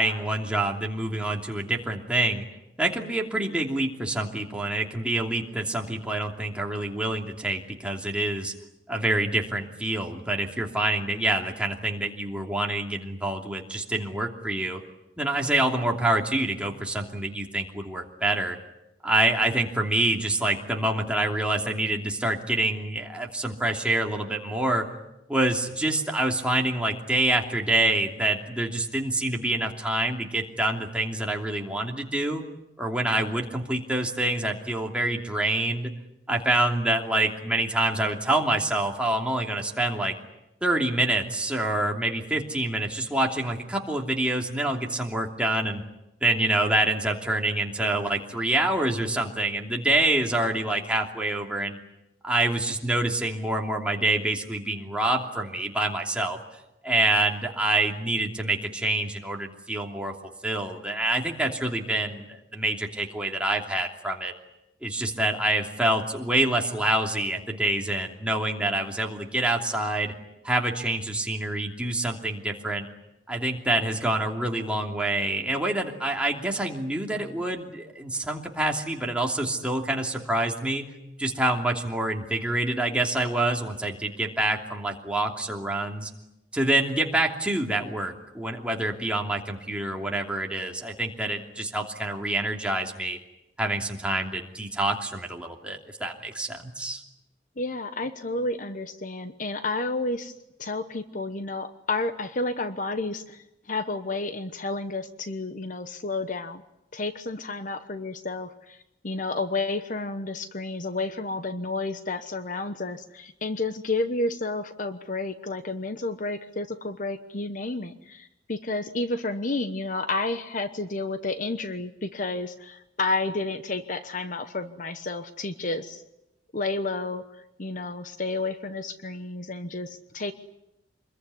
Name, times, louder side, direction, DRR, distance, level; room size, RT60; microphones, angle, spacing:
voice 1, 0.0-2.4 2.8-8.5 8.9-14.8 15.2-18.6 19.0-24.9 25.3-32.4 32.8-35.9 36.3-40.1 40.6-45.8 46.2-51.8 52.2-56.4 56.8-60.1 60.4-64.3 64.8-70.1 70.4-72.9 73.3-80.9 81.2-86.1 86.5-93.2 93.6-97.0, right 1 dB, 5° right, 0 dB, 2.9 m, -26 dB
voice 2, 97.6-100.3 100.6-106.6 106.9-108.8 109.0-126.0 126.5-127.2 127.6-130.3, left 2 dB, 45° left, 10 dB, 1.1 m, -31 dB
26.5 x 21.5 x 9.8 m, 0.91 s
head